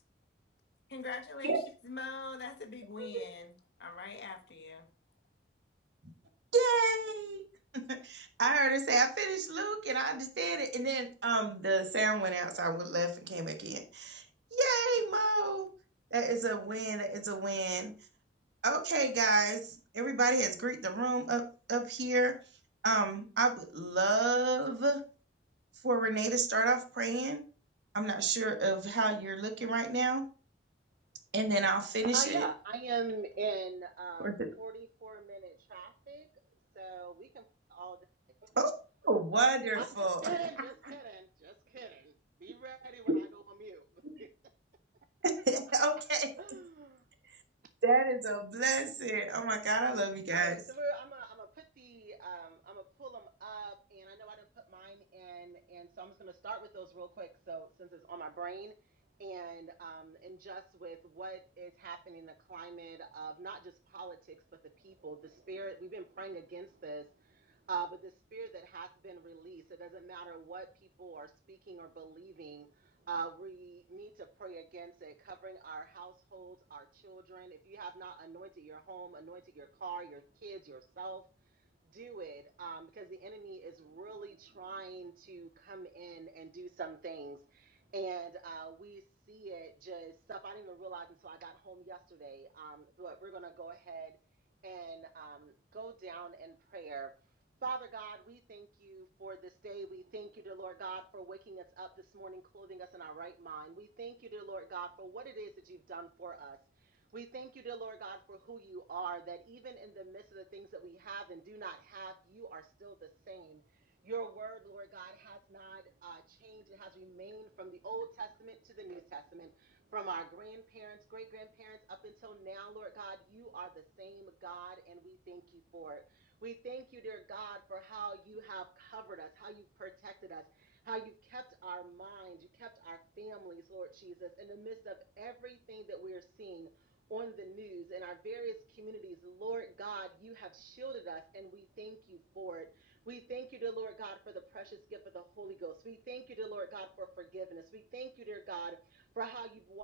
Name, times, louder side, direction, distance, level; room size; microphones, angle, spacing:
voice 1, 0.9-1.6 1.8-3.5 3.8-4.9, left 3 dB, 65° left, 1.5 m, -43 dB
voice 2, 6.5-7.4 7.7-14.2 14.5-15.7 16.1-17.9 18.6-22.3 22.8-25.0 25.8-27.4 27.9-30.3 31.3-32.4 34.2-34.5 38.6-38.7 39.0-40.2 44.0-44.1 45.2-46.3 47.8-50.6, right 3 dB, 75° right, 1.4 m, -30 dB
voice 3, 32.0-34.3 34.6-36.3 36.7-38.0 39.7-42.1 42.4-43.9 44.2-44.3 46.4-47.0 50.3-58.7 59.2-64.4 64.8-70.7 71.0-81.2 81.9-94.1 94.6-97.1 97.6-113.6 114.0-136.7 137.1-149.8, right 4 dB, 55° right, 0.5 m, -44 dB
9.3 x 5.3 x 3.7 m
head